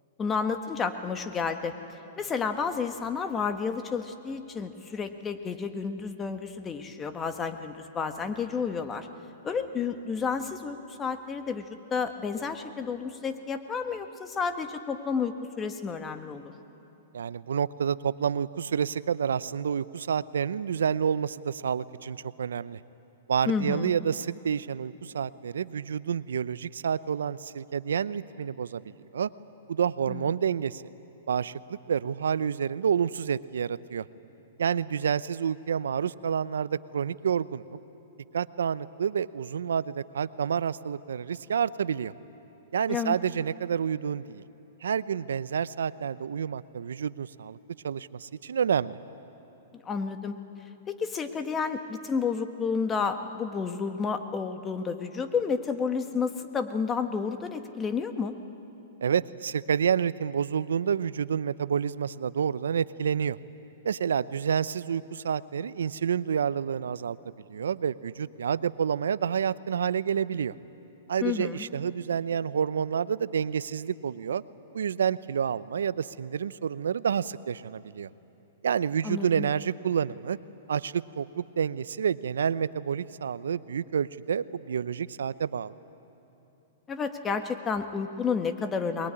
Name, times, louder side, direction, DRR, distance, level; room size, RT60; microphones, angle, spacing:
voice 1, 0.2-1.7 2.2-9.1 9.4-11.6 11.9-16.5 23.4-23.9 30.1-30.2 42.9-43.2 49.7-50.4 50.9-58.3 71.2-71.7 79.0-79.5 86.9-89.1, left 5 dB, 20° left, 7 dB, 1.6 m, -31 dB
voice 2, 17.1-22.8 23.3-29.3 29.7-30.8 31.3-34.1 34.6-37.8 38.3-42.1 42.7-44.4 44.8-47.6 47.8-49.0 59.0-63.4 63.8-67.2 67.5-70.5 71.1-74.4 74.7-78.1 78.6-80.4 80.7-85.7, right 7 dB, 80° right, 17 dB, 0.6 m, -29 dB
22.0 x 21.5 x 9.8 m, 3.0 s
hypercardioid pair, 125°, 0 cm